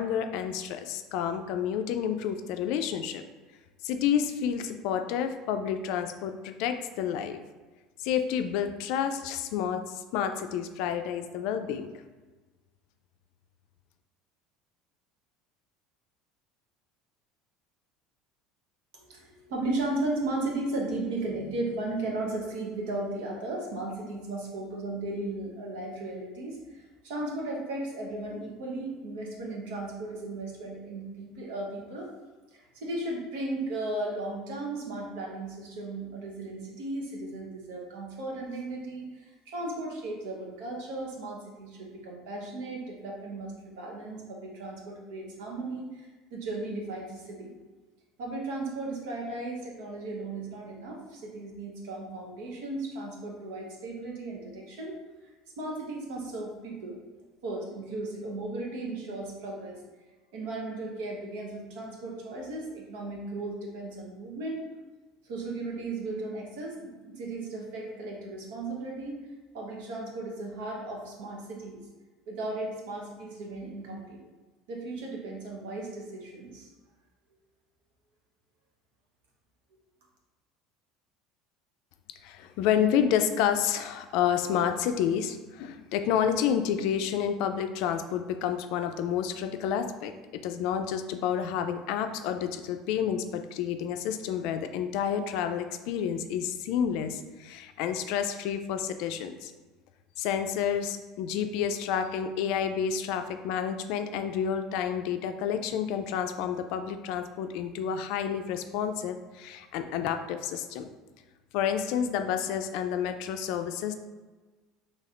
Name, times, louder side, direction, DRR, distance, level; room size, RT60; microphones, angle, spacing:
voice 1, 0.0-3.2 3.8-7.4 8.0-11.9 82.2-99.5 100.2-110.9 111.5-113.9, left 8 dB, 70° left, 8 dB, 0.3 m, -29 dB
voice 2, 19.0-32.1 32.5-47.5 48.2-55.0 55.6-57.0 57.4-59.8 60.3-64.7 65.3-69.2 69.5-71.8 72.3-74.2 74.7-76.7, right 2 dB, 80° right, -1 dB, 1.0 m, -36 dB
4.1 x 3.2 x 2.5 m, 1.3 s
supercardioid pair, 120°, 0 cm